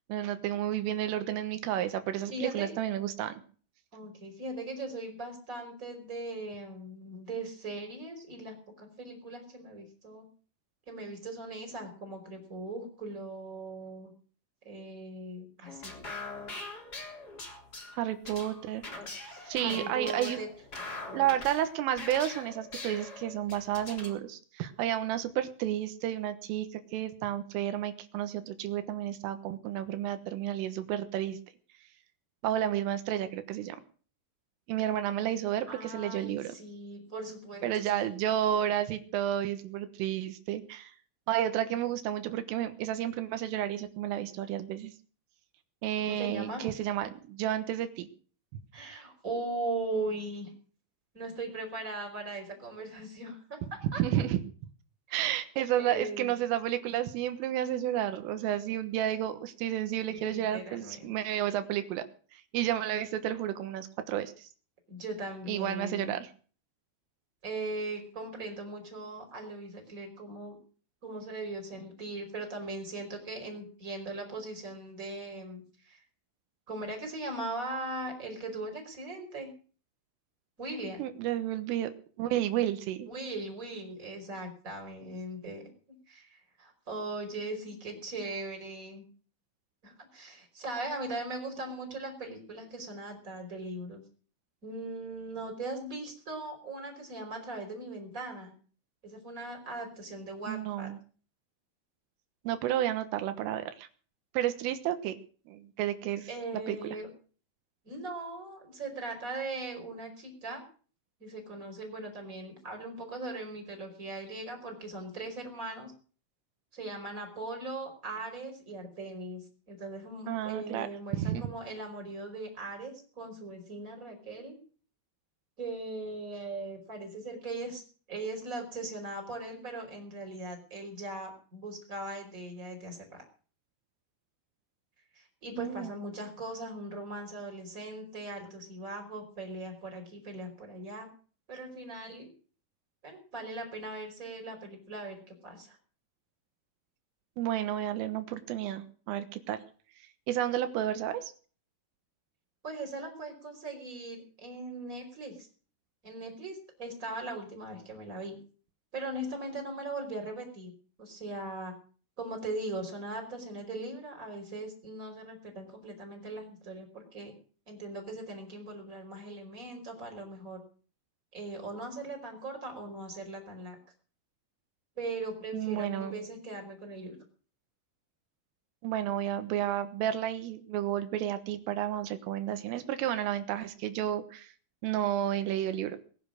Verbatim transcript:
No, no tengo muy bien el orden en mi cabeza, pero esas películas Fíjate, también me gustaban. ok, fíjate que yo soy bastante de, mm, de series y las pocas películas que me he visto, que me he visto son esas, como Crepúsculo, eh, así. Harry Potter. Sí, Harry hay, hay, Potter. la verdad las que más veo son esas que tú dices que son basadas en libros. Había una súper triste de una chica que estaba enferma y que conoció a otro chico que también estaba como con una enfermedad terminal y es súper triste. Bajo la misma estrella creo que se llama. Y mi hermana me la hizo ver porque se leyó el Ay, libro. sí, por Pero supuesto, ya sí. lloras y todo y es súper triste. Hay otra que me gusta mucho porque me- esa siempre me hace llorar y eso que me la he visto varias veces. ¿Cómo se eh, llama? que se llama Yo antes de ti. Uy, no estoy preparada para esa conversación. Esa es, la- es que no Eh, sé, esa película siempre me hace llorar. O sea, si un día digo, estoy sensible, quiero llorar, pues me literalmente. veo esa película. Y ya me la he visto, te lo juro, como unas cuatro veces. Yo Igual me hace también. llorar. Eh, comprendo mucho a Louisa Clare cómo, cómo se debió sentir, pero también siento que entiendo la posición de, ¿cómo era que se llamaba el que tuvo el accidente? William. Ya se me olvidó. Will, Will, sí. Will, Will, exactamente. Oye, sí, qué chévere. ¿Sabes? A mí también me gustan mucho las películas que son adaptadas de libros. Mm, ¿No te has visto una que se llama A través de mi ventana? Esa fue una adaptación de Wattpad. No, no, pero voy a anotarla para verla. ¿Pero es triste o qué? ¿Qué ¿De qué es la película? Eh, no, se trata de una chica que se conoce, bueno, también hablo un poco sobre mitología griega porque son tres hermanos, se llaman Apolo, Ares y Artemis. Entonces mm, Ah, claro. eh, muestran como el amorío de Ares con su vecina Raquel, que eh, parece ser que ella es, ella es la obsesionada por él, pero en realidad él ya buscaba desde ella desde hace rato. Y pues pasan Mm, muchas cosas, un romance adolescente, altos y bajos, peleas por aquí, peleas por allá, pero al final, bueno, vale la pena verse la película a ver qué pasa. bueno, voy a darle una oportunidad. A ver qué tal. ¿Y esa dónde la puedo ver, sabes? Pues esa la puedes conseguir en Netflix. En Netflix estaba la última vez que me la vi, pero honestamente no me la volví a repetir. O sea, como te digo, son adaptaciones del libro, a veces no se respetan completamente las historias porque entiendo que se tienen que involucrar más elementos para lo mejor eh, o no hacerla tan corta o no hacerla tan larga, pero prefiero mil Bueno, veces quedarme con el libro. bueno, voy a, voy a verla y luego volveré a ti para más recomendaciones, porque bueno, la ventaja es que yo no he leído el libro.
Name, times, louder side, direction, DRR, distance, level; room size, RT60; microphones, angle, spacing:
voice 1, 0.1-3.4 17.9-18.8 19.1-20.4 21.1-31.4 32.4-33.8 34.7-36.5 37.6-40.9 41.3-44.9 45.8-48.1 54.0-54.4 55.1-62.1 62.5-64.5 65.5-66.3 81.0-81.9 82.2-83.1 100.5-100.9 102.5-103.9 104.3-105.2 105.5-106.3 106.7-106.8 120.3-120.9 121.2-121.5 135.6-135.9 147.4-149.6 150.3-151.3 175.5-176.2 178.8-184.5 184.8-186.1, right 12 dB, 85° right, 9 dB, 3.8 m, -31 dB
voice 2, 2.3-2.7 3.9-10.3 10.9-14.1 14.6-16.0 19.3-20.5 35.7-38.1 46.0-46.6 48.7-50.5 51.1-54.0 55.1-55.2 55.8-56.4 60.1-61.1 64.9-66.2 67.4-70.5 71.0-76.0 76.7-79.5 80.6-81.0 83.0-85.6 86.1-89.0 89.8-94.0 94.6-98.5 99.0-100.9 106.3-107.1 107.8-110.6 111.2-115.9 116.7-124.6 125.6-127.8 128.1-133.2 135.1-141.1 141.5-142.3 143.0-145.8 152.6-155.5 156.0-158.4 158.9-160.7 161.0-161.7 162.2-167.3 167.7-170.6 171.3-173.8 174.9-177.2, right 2 dB, 15° right, 2 dB, 5.1 m, -39 dB
sound 1, 15.6-24.1, left 2 dB, 20° left, 3.3 m, -42 dB
20.0 x 10.5 x 6.5 m, 0.42 s
omnidirectional pair, 5.6 m